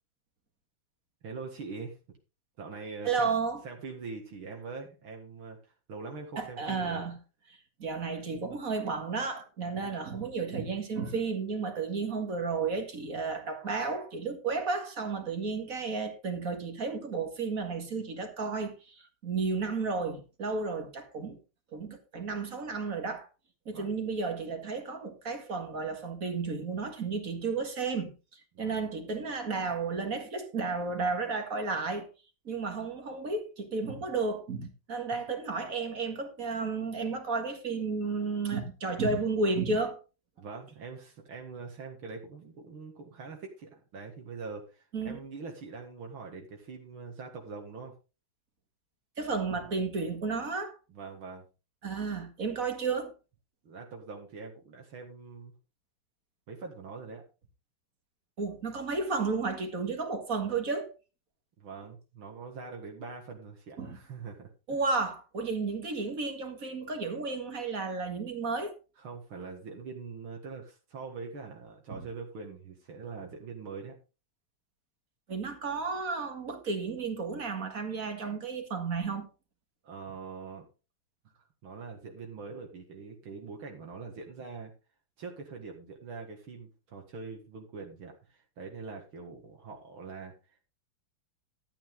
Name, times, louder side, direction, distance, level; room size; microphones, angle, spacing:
voice 1, 1.2-2.0 2.6-3.3 3.6-7.0 23.7-23.9 28.5-28.9 40.4-47.9 50.9-51.5 53.6-55.5 56.5-57.2 61.6-64.5 69.0-74.0 79.8-80.7 81.2-84.7 85.2-90.6, right 4 dB, 70° right, 2.6 m, -43 dB
voice 2, 3.0-3.6 6.4-7.2 7.5-21.4 21.7-23.3 23.7-28.1 28.6-32.1 32.5-40.0 44.9-45.2 49.2-50.8 51.8-53.1 58.4-60.9 63.8-64.0 64.7-68.7 75.3-79.3, right 4 dB, 40° right, 2.2 m, -32 dB
13.0 x 9.2 x 3.7 m
omnidirectional pair, 2.4 m